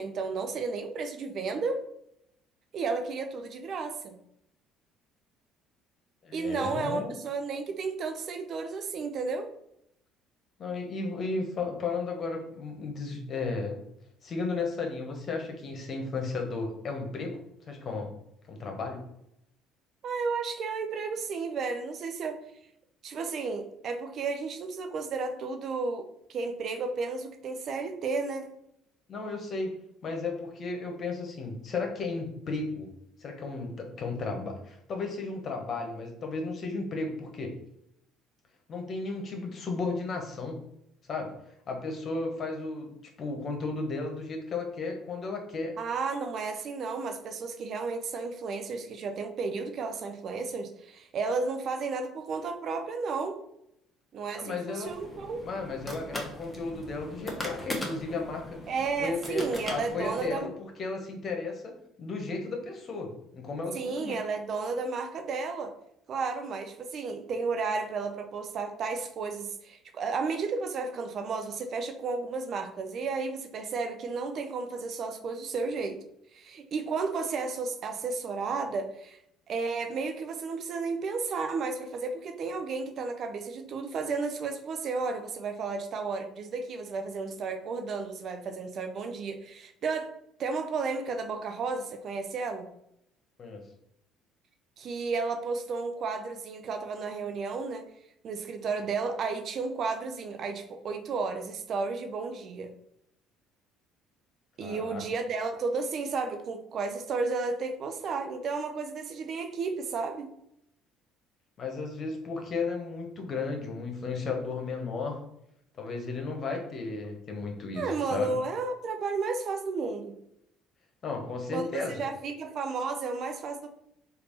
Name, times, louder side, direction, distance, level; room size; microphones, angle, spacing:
voice 1, 0.0-1.8 2.7-4.2 6.3-9.5 20.0-22.4 23.0-28.5 45.8-53.4 54.1-55.5 58.7-60.5 63.7-65.8 66.1-76.0 76.3-79.2 79.5-90.1 90.4-92.7 94.8-97.9 98.2-102.7 104.6-110.3 117.8-120.1 121.5-123.7, right 4 dB, 55° right, 0.6 m, -33 dB
voice 2, 6.2-7.1 10.6-13.8 14.2-17.4 17.7-18.1 18.5-19.0 29.1-29.7 30.0-32.9 33.2-37.5 38.7-40.6 41.1-41.3 41.7-42.9 43.2-45.7 54.4-54.9 55.4-58.4 59.0-61.7 62.0-64.2 93.4-93.6 104.6-105.0 111.6-115.2 115.8-118.4 121.0-122.0, left 3 dB, 45° left, 1.2 m, -34 dB
sound 1, 54.9-60.4, left 1 dB, 10° left, 1.1 m, -39 dB
3.4 x 2.8 x 4.1 m
hypercardioid pair, 65°, 0 cm